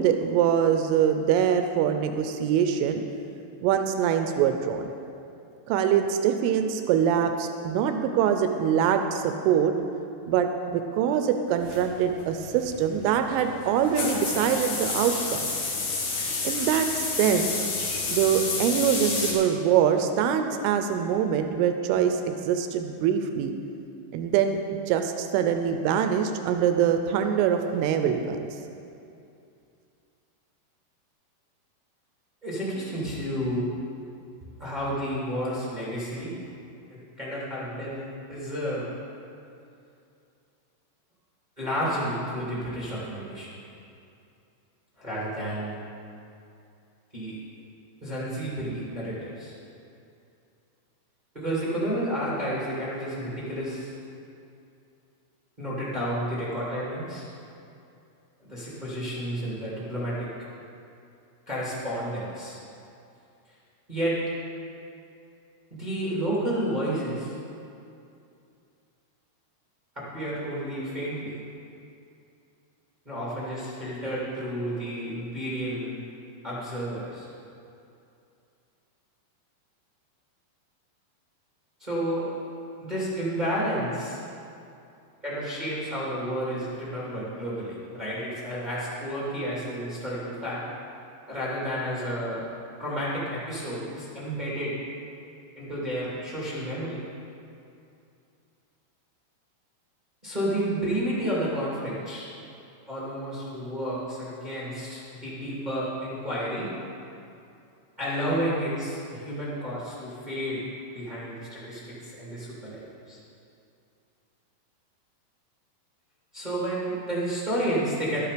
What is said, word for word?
was uh, there for negotiation once lines were drawn. Khalid's defense collapsed not because it lacked support, but because it confronted a system that had already decided the outcome. In that sense, the Anglo-Zanzibar War stands as a moment where choice existed briefly and then just suddenly vanished under the thunder of naval guns. It's interesting to how the war's legacy kind of have been preserved largely through the British documentation rather than the Zanzibari narratives. Because the colonial archives, they kind of just meticulous noted down the record timings, the suppositions, and the diplomatic correspondence. Yet, the local voices appear only faintly, you know, often just filtered through the imperial observers. So, this imbalance kind of shapes how the war is remembered globally, right? It's a- as quirky as a historical fact, rather than as a romantic episode. It's embedded into their social memory. So the brevity of the conflict almost works against the deeper inquiry, allowing its human cost to fade behind the statistics and the superlatives. So when the historians they can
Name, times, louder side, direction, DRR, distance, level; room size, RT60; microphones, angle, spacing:
voice 1, 0.0-3.0 3.6-4.9 5.7-9.7 10.3-15.5 16.4-17.5 18.1-23.5 24.1-24.6 24.9-28.5, right 8 dB, 85° right, 6 dB, 3.2 m, -24 dB
sound 1, 11.6-19.3, left 4 dB, 60° left, 3.3 m, -30 dB
voice 2, 32.4-33.7 34.6-36.3 37.2-38.8 41.6-43.5 45.0-45.8 47.1-47.4 48.0-49.5 51.3-53.9 55.6-57.3 58.4-60.3 61.4-62.6 63.9-64.2 65.8-67.4 69.9-71.4 73.0-75.9 76.4-77.2 81.8-82.3 82.8-84.2 85.2-90.6 91.3-92.5 92.8-94.8 95.5-97.0 100.2-102.3 102.9-106.7 108.0-110.6 110.9-112.8 113.1-113.2 116.3-118.2, equal, 20° right, -9 dB, 1.3 m, -31 dB
12.5 x 11.0 x 5.0 m, 2.6 s
omnidirectional pair, 5.6 m